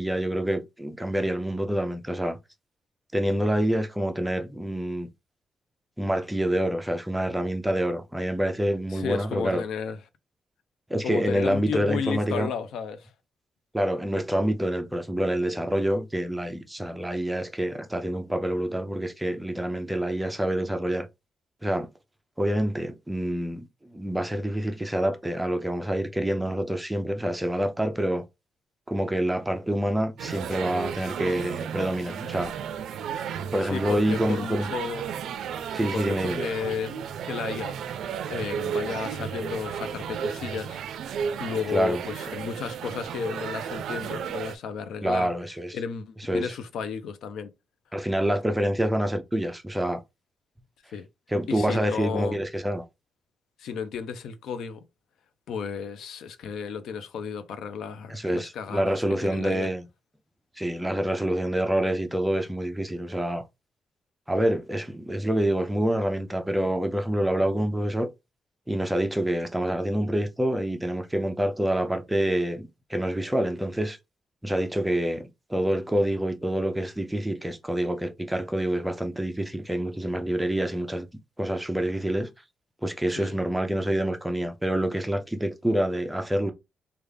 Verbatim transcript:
ya yo creo que cambiaría el mundo totalmente. O sea, teniendo la I A es como tener un, un martillo de oro, o sea, es una herramienta de oro. A mí me parece muy Sí, es buena, pero como claro, tener, es como que en tener el a un ámbito tío de la muy listo al informática, lado, ¿sabes? claro, en nuestro ámbito, en el, por ejemplo, en el desarrollo, que la, I- o sea, la I A es que está haciendo un papel brutal porque es que literalmente la I A sabe desarrollar. O sea, obviamente mm, va a ser difícil que se adapte a lo que vamos a ir queriendo nosotros siempre. O sea, se va a adaptar, pero como que la parte humana siempre va a tener que predominar. O sea, por Sí, ejemplo, hoy porque por con, ejemplo, con- sí, sí, dime, podemos dime. que, que la I A eh, vaya sabiendo sacarte cosillas y luego Claro, pues en muchas cosas que no las entiendo, no las sabe arreglar, claro, eso es, tienen, eso tiene es. sus fallicos también. Al final las preferencias van a ser tuyas. O sea, Sí. que Y tú vas a si decidir cómo quieres no, que se haga. si no entiendes el código, pues es que lo tienes jodido para arreglar Eso las es, la cagadas que tiene resolución la I A. de, sí, la resolución de errores y todo es muy difícil. O sea, a ver, es, es lo que digo, es muy buena herramienta, pero hoy, por ejemplo, lo he hablado con un profesor y nos ha dicho que estamos haciendo un proyecto y tenemos que montar toda la parte que no es visual. Entonces, nos ha dicho que todo el código y todo lo que es difícil, que es código, que explicar código es bastante difícil, que hay muchísimas librerías y muchas cosas súper difíciles, pues que eso es normal que nos ayudemos con I A. Pero lo que es la arquitectura de hacerlo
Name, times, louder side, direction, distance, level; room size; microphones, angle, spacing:
voice 1, 0.0-2.4 3.1-5.1 6.0-9.6 10.9-12.5 13.7-21.1 21.6-21.9 22.4-28.2 28.9-32.5 33.4-34.7 35.7-36.4 41.7-42.0 45.0-45.8 46.2-46.5 47.9-50.0 51.3-52.8 58.1-59.9 60.6-63.4 64.3-68.1 68.7-74.0 74.4-81.1 81.4-82.3 82.8-86.5, right 1 dB, 5° right, 0.5 m, -27 dB
voice 2, 8.9-10.0 11.0-13.1 33.6-35.0 35.8-37.8 38.3-40.8 41.4-45.3 45.7-47.5 50.9-51.1 51.5-52.4 53.6-54.8 55.5-58.9 59.2-59.7 83.2-83.3, left 6 dB, 90° left, 0.5 m, -33 dB
sound 1, 30.2-44.6, right 8 dB, 85° right, 0.3 m, -33 dB
3.5 x 2.3 x 3.3 m
cardioid pair, 130°, 0 cm